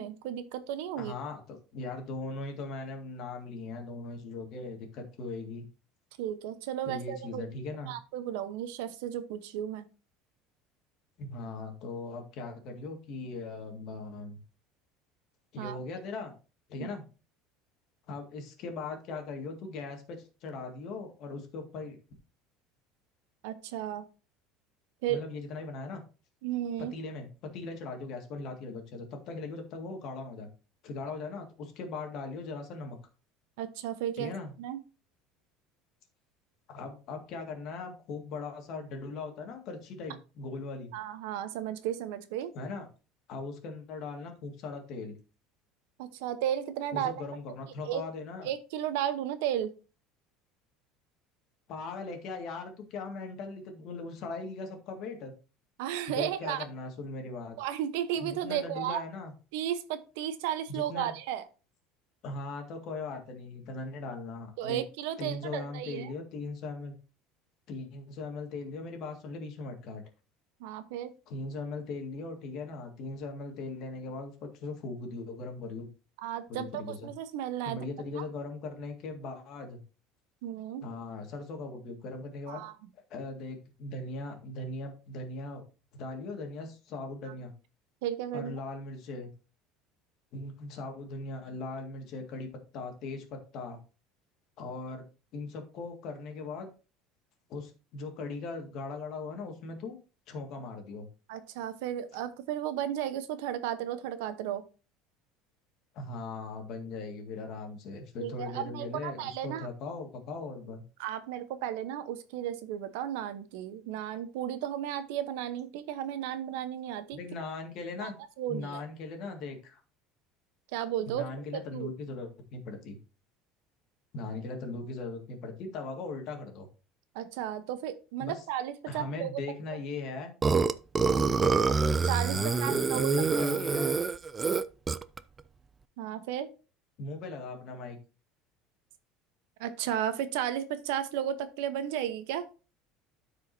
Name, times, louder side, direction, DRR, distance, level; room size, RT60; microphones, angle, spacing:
voice 1, 0.0-1.1 6.2-7.5 7.9-9.9 15.6-15.8 16.8-16.9 23.4-24.0 25.0-25.2 26.4-26.9 33.6-34.3 34.6-34.8 40.9-42.5 46.0-47.2 47.9-48.0 48.4-49.7 55.8-56.6 57.6-59.0 59.5-61.5 64.6-66.1 70.6-71.1 76.2-77.8 78.2-78.3 80.4-80.8 82.5-82.7 88.0-88.5 101.3-104.6 108.2-109.7 111.0-117.2 118.0-118.1 118.4-118.8 120.7-121.2 121.7-121.9 127.1-129.4 132.0-133.6 136.0-136.5 139.6-142.4, right 11 dB, 85° right, 11 dB, 0.9 m, -34 dB
voice 2, 1.0-5.6 6.8-7.9 11.2-14.4 15.5-16.3 16.7-17.0 18.1-22.0 25.1-26.0 26.8-30.5 30.8-33.0 34.2-34.5 36.7-40.9 42.5-42.9 43.3-45.2 46.9-48.5 51.7-55.3 56.1-57.6 58.2-59.3 60.7-61.2 62.2-64.8 65.2-66.9 67.7-70.0 71.3-75.9 76.5-77.1 77.7-79.8 80.8-82.6 83.1-85.6 85.9-87.5 88.3-89.3 90.3-93.8 94.6-95.0 95.3-96.7 97.5-100.0 100.3-101.1 105.9-110.8 117.1-118.1 118.5-119.8 121.1-123.0 124.1-126.7 128.2-128.4 128.9-130.3 132.3-134.0 137.0-138.0, left 3 dB, 50° left, 4 dB, 1.9 m, -39 dB
Burping eructation, 130.4-135.2, right 4 dB, 20° right, 0.3 m, -26 dB
12.5 x 4.8 x 2.7 m, 0.34 s
cardioid pair, 145°, 0 cm